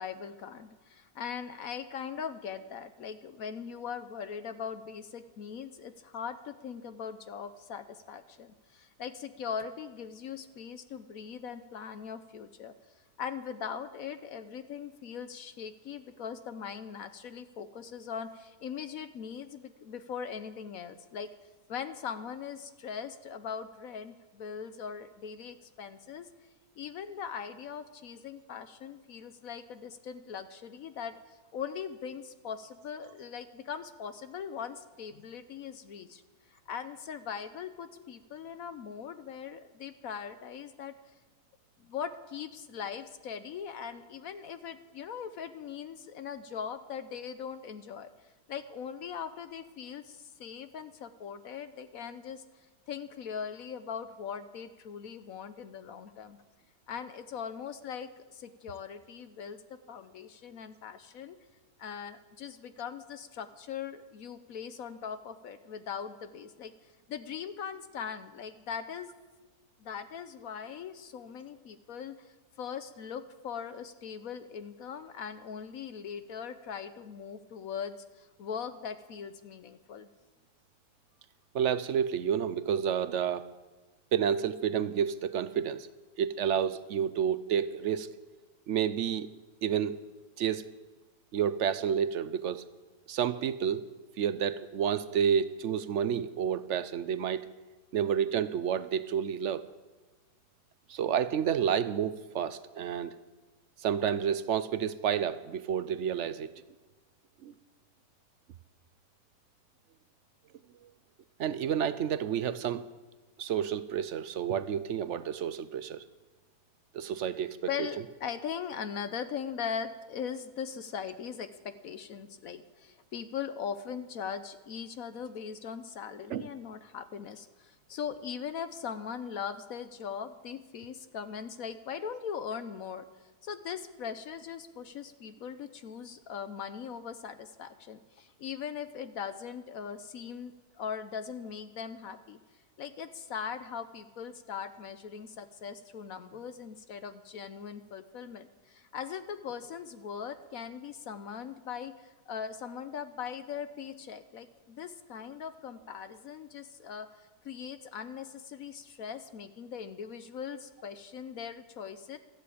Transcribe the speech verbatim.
survival can't. And I kind of get that. Like when you are worried about basic needs, it's hard to think about job satisfaction. Like security gives you space to breathe and plan your future. And without it, everything feels shaky because the mind naturally focuses on immediate needs bec- before anything else. Like when someone is stressed about rent, bills, or daily expenses, even the idea of chasing passion feels like a distant luxury that only brings possible like becomes possible once stability is reached. And survival puts people in a mode where they prioritize that what keeps life steady, and even if it you know if it means in a job that they don't enjoy, like only after they feel safe and supported they can just think clearly about what they truly want in the long term. And it's almost like security builds the foundation and passion uh, just becomes the structure you place on top of it without the base. Like the dream can't stand. Like that is that is why so many people first looked for a stable income and only later try to move towards work that feels meaningful. Well, absolutely, you know, because uh, the financial freedom gives the confidence. It allows you to take risk, maybe even chase your passion later. Because some people fear that once they choose money over passion, they might never return to what they truly love. So I think that life moves fast, and sometimes responsibilities pile up before they realize it. And even I think that we have some social pressure. So what do you think about the social pressure, the society Well, expectation? I think another thing that is the society's expectations. Like people often judge each other based on salary and not happiness. So even if someone loves their job, they face comments like, "Why don't you earn more?" So this pressure just pushes people to choose uh, money over satisfaction, even if it doesn't uh, seem or doesn't make them happy. Like it's sad how people start measuring success through numbers instead of genuine fulfillment, as if the person's worth can be summoned by uh, summoned up by their paycheck. Like this kind of comparison just uh, creates unnecessary stress, making the individuals question their choices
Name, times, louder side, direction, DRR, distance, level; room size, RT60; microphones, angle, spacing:
voice 1, 0.0-12.7 13.2-21.3 21.7-26.3 26.8-36.2 36.5-40.9 41.8-52.4 52.9-56.4 56.9-61.4 61.8-69.1 69.8-80.1 117.7-133.1 133.4-142.4 142.8-157.1 157.4-162.2, left 7 dB, 65° left, 11 dB, 1.1 m, -40 dB
voice 2, 81.5-83.5 84.1-85.9 86.2-88.2 88.7-89.3 89.6-90.0 90.4-90.6 91.3-92.6 93.1-93.9 94.2-97.5 97.9-99.6 100.9-103.2 103.8-106.5 107.4-107.5 111.4-112.8 113.4-116.0 116.9-117.6 126.3-126.5, right 8 dB, 60° right, 15 dB, 0.8 m, -30 dB
13.0 x 12.5 x 8.4 m, 1.3 s
omnidirectional pair, 1.7 m